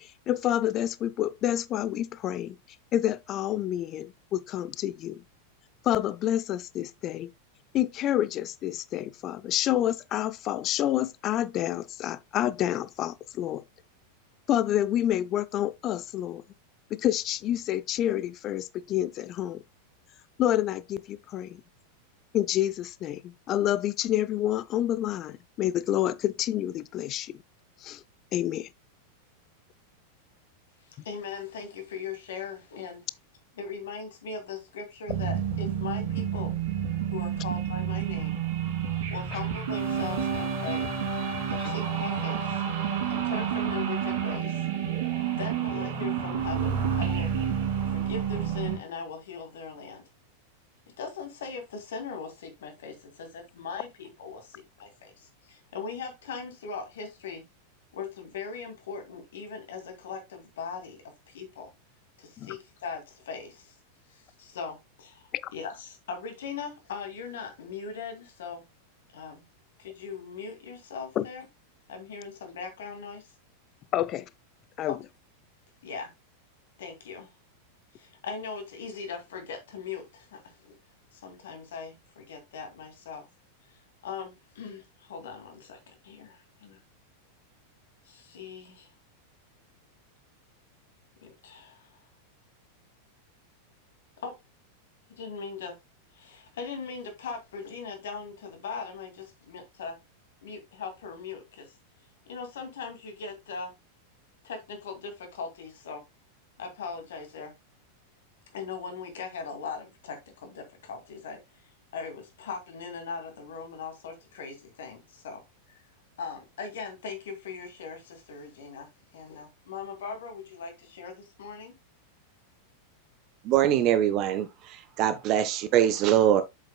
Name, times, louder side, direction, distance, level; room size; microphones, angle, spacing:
voice 1, 0.0-2.6 2.9-5.2 5.8-7.3 7.7-13.6 14.5-16.4 16.9-19.6 20.4-21.6 22.3-27.4 27.8-28.0 28.3-28.7 41.6-41.7 62.4-62.5 71.2-71.3 73.9-74.3 74.8-75.0, left 12 dB, 35° left, 0.5 m, -28 dB
voice 2, 30.8-33.0 33.6-36.5 37.1-38.4 39.1-40.9 41.5-42.6 43.1-44.6 45.3-47.3 47.9-50.0 51.0-57.4 57.9-61.7 62.2-63.7 64.1-68.6 69.1-69.4 69.8-71.4 71.9-73.2 75.8-76.1 76.8-77.3 77.9-80.7 81.1-83.2 84.0-86.8 88.0-88.9 91.2-92.0 94.2-94.3 95.2-95.8 96.1-100.0 100.4-101.7 102.3-103.7 104.4-106.0 106.6-107.5 108.5-111.4 111.9-115.4 115.7-115.8 116.2-121.7, left 5 dB, 60° left, 2.3 m, -39 dB
sound 1, 35.1-48.8, right 8 dB, 55° right, 2.6 m, -29 dB
voice 3, 123.4-126.4, right 11 dB, 40° right, 0.6 m, -23 dB
7.6 x 7.4 x 2.2 m
figure-of-eight pair, 90°, 0 cm